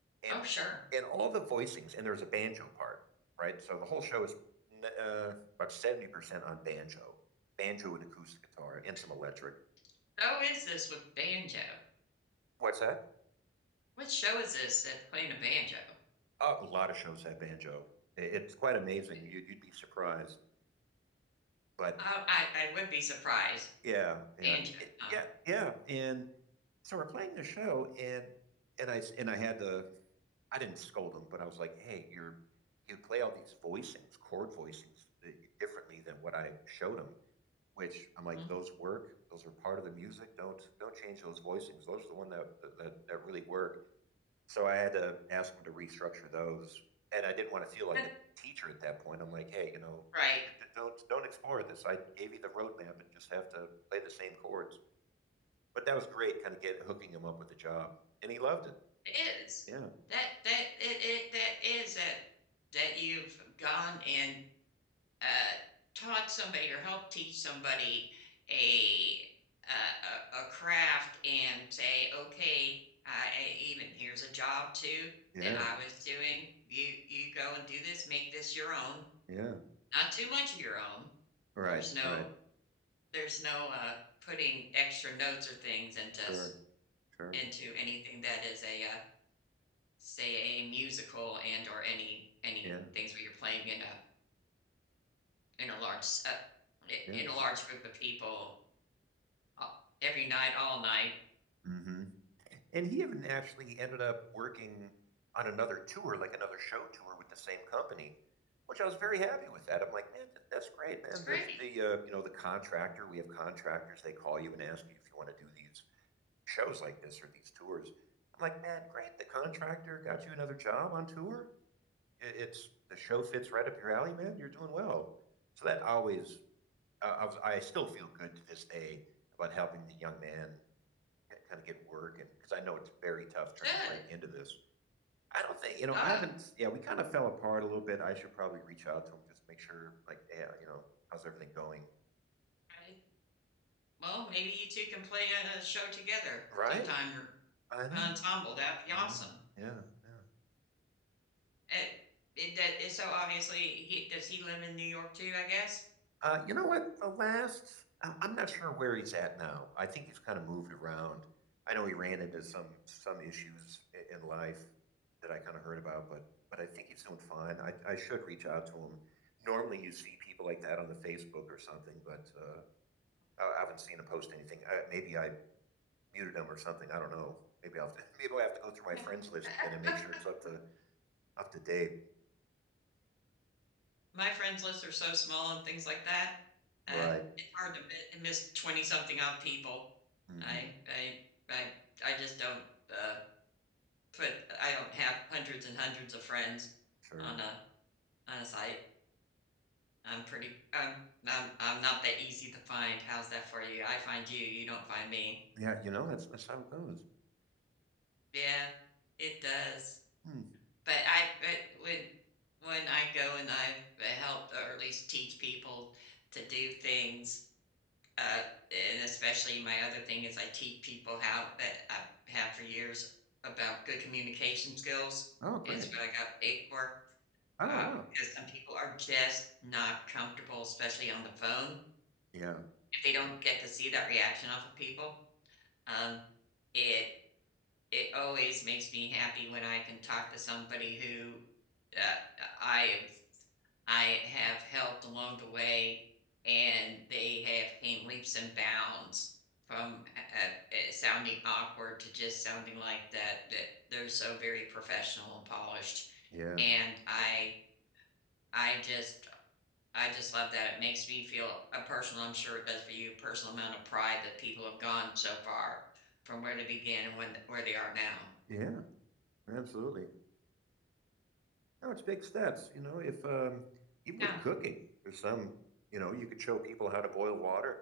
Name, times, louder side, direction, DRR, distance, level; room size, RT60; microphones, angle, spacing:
voice 1, 0.3-0.8 10.2-11.7 14.0-15.8 22.0-23.7 24.4-24.6 25.0-25.1 38.3-38.5 47.9-48.0 50.1-50.4 59.1-59.6 60.1-62.2 62.7-64.4 65.2-65.6 65.9-69.2 69.7-72.8 73.0-75.1 75.4-79.0 79.9-81.1 81.7-82.2 83.1-84.0 84.2-86.5 87.3-89.0 90.0-92.7 92.9-93.9 95.6-96.3 96.8-98.5 99.6-99.7 100.0-101.1 111.3-111.6 133.6-134.0 135.9-136.2 142.7-142.9 144.0-146.4 146.7-147.2 147.9-149.4 151.7-151.9 152.4-155.8 179.4-179.9 184.1-186.3 186.9-187.1 187.5-189.8 190.4-191.1 191.5-191.7 192.0-192.6 192.9-193.2 194.1-196.7 197.2-197.6 198.3-198.7 200.0-200.9 201.2-205.3 208.3-208.7 209.2-210.0 210.9-212.0 212.6-217.4 218.2-218.4 218.7-223.1 223.4-225.2 225.6-226.9 227.7-227.8 228.1-231.8 233.0-235.1 235.9-236.2 236.7-237.1 237.9-241.4 241.9-243.0 243.9-245.9 246.4-249.3 249.7-250.0 250.3-256.2 256.6-257.5 258.5-259.1 259.9-265.8 266.3-268.3 274.2-274.4, left 4 dB, 65° left, 2 dB, 0.7 m, -37 dB
voice 2, 0.9-3.0 3.4-4.3 4.7-5.3 5.6-7.1 7.6-9.5 12.6-13.0 16.4-17.8 18.2-20.4 21.8-21.9 23.8-24.6 25.1-26.2 26.8-28.3 28.8-29.8 30.5-32.3 32.9-34.9 35.2-35.3 35.6-37.1 37.8-39.0 39.3-43.7 44.5-46.8 47.1-48.0 48.4-50.0 50.8-54.6 55.9-57.3 57.6-57.9 58.2-58.7 59.7-59.9 75.3-75.7 79.3-79.6 81.6-82.2 86.2-86.5 87.2-87.4 92.6-92.9 97.1-97.3 101.6-102.1 102.5-104.9 105.3-108.1 108.7-114.8 115.1-115.7 116.5-117.3 117.6-117.9 118.4-121.5 122.2-125.0 125.6-126.4 127.0-129.0 129.4-130.6 131.3-134.6 135.3-136.3 136.6-139.2 139.6-140.8 141.1-141.9 146.5-146.9 147.7-148.1 148.9-149.3 149.6-150.2 156.2-161.2 161.7-164.6 165.2-166.2 166.6-169.0 169.4-172.6 173.4-175.3 176.1-177.3 177.6-180.6 181.5-181.9 186.9-187.2 190.3-190.7 197.0-197.4 205.6-207.0 210.2-210.4 225.4-225.9 227.6-228.0 232.3-232.6 256.3-256.6 268.5-268.9 269.5-270.1 271.8-273.6 274.1-274.8 275.0-275.5 275.9-277.7, right 6 dB, 90° right, 12 dB, 0.3 m, -39 dB
3.7 x 2.5 x 3.1 m, 0.64 s
head